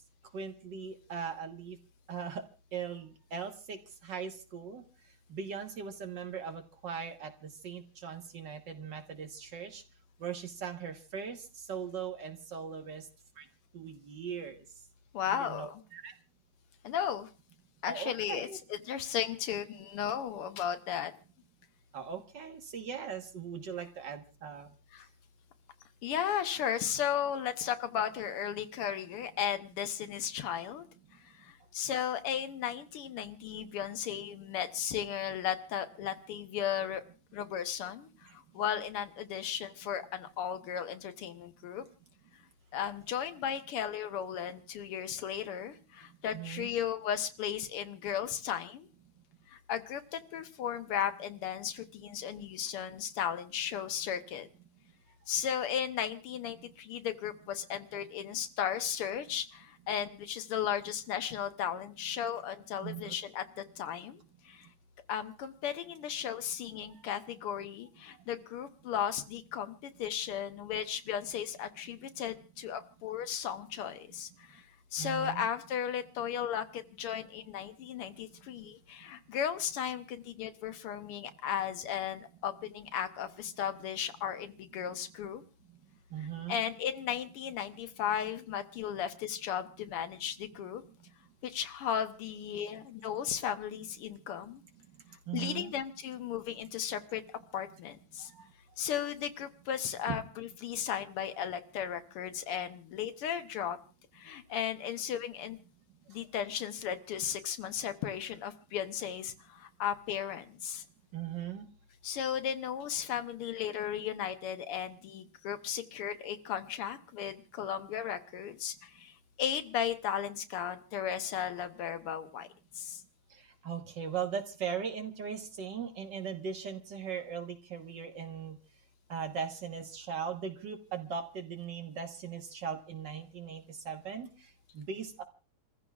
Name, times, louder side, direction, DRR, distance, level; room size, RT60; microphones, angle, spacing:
voice 1, 0.3-1.8 2.1-2.4 2.7-4.8 5.3-9.8 10.2-13.1 13.4-13.5 13.7-14.6 15.2-16.1 17.9-18.6 21.9-24.7 38.3-38.4 46.3-46.7 62.8-63.2 75.0-75.5 86.1-86.7 88.1-88.2 95.3-95.7 96.6-96.7 98.2-98.5 100.1-100.2 111.1-111.7 123.3-128.6 129.1-135.2, right 7 dB, 55° right, 5 dB, 1.9 m, -39 dB
voice 2, 15.1-15.8 16.8-17.3 17.8-21.1 24.9-25.1 26.0-30.8 31.4-37.0 37.3-38.1 38.5-41.8 42.7-48.9 49.5-54.5 55.3-64.2 64.5-64.7 65.1-74.6 74.9-85.4 86.5-90.8 91.4-94.6 95.3-97.2 97.5-98.3 98.8-103.8 104.1-105.6 106.1-110.8 112.0-122.5 122.7-123.0, left 9 dB, 85° left, 9 dB, 1.9 m, -35 dB
28.5 x 15.0 x 2.4 m, 0.33 s
omnidirectional pair, 2.4 m